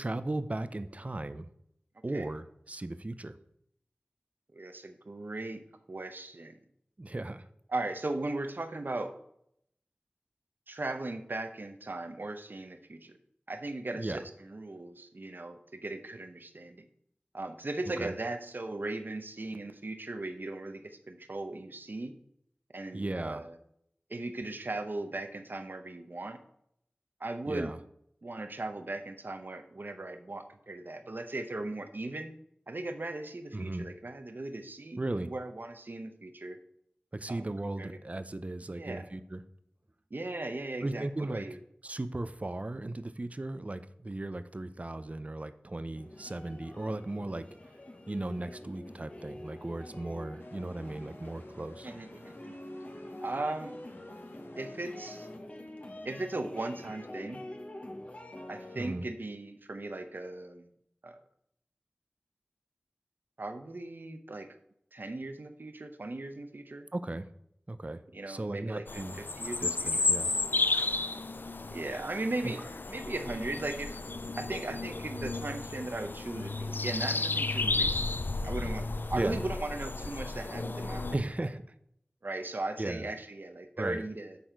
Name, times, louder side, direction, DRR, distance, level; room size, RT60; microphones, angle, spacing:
voice 1, 0.0-1.5 2.0-3.4 7.0-7.5 14.0-14.2 18.0-18.1 22.9-23.5 27.5-27.8 33.5-33.9 35.0-35.3 37.1-39.4 40.8-41.5 41.8-47.4 48.1-51.9 58.7-59.0 66.9-67.3 67.7-68.0 68.3-69.2 69.6-70.3 79.1-79.4 81.1-81.6 82.8-83.1 83.8-84.0, right 2 dB, 40° right, 12 dB, 0.6 m, -36 dB
voice 2, 4.5-5.6 5.9-6.5 7.7-9.1 10.7-13.1 13.5-16.9 17.3-22.2 22.7-23.5 24.1-26.4 27.2-27.7 28.2-32.3 32.7-36.6 37.3-37.9 38.7-39.1 40.1-41.6 51.8-52.6 53.2-53.7 54.6-55.3 56.0-57.4 58.5-60.7 61.0-61.2 63.4-64.5 64.9-66.9 68.1-70.1 71.7-72.6 72.9-74.0 74.4-78.1 78.4-81.5 82.2-84.4, right 2 dB, 60° right, 8 dB, 0.9 m, -38 dB
sound 1, 45.9-58.9, left 1 dB, 35° left, 1.2 m, -46 dB
sound 2, 50.4-55.4, left 2 dB, 85° left, 0.9 m, -56 dB
sound 3, 68.9-81.2, left 3 dB, 60° left, 0.4 m, -33 dB
10.5 x 4.2 x 4.6 m, 0.72 s
wide cardioid pair, 50°, 4 cm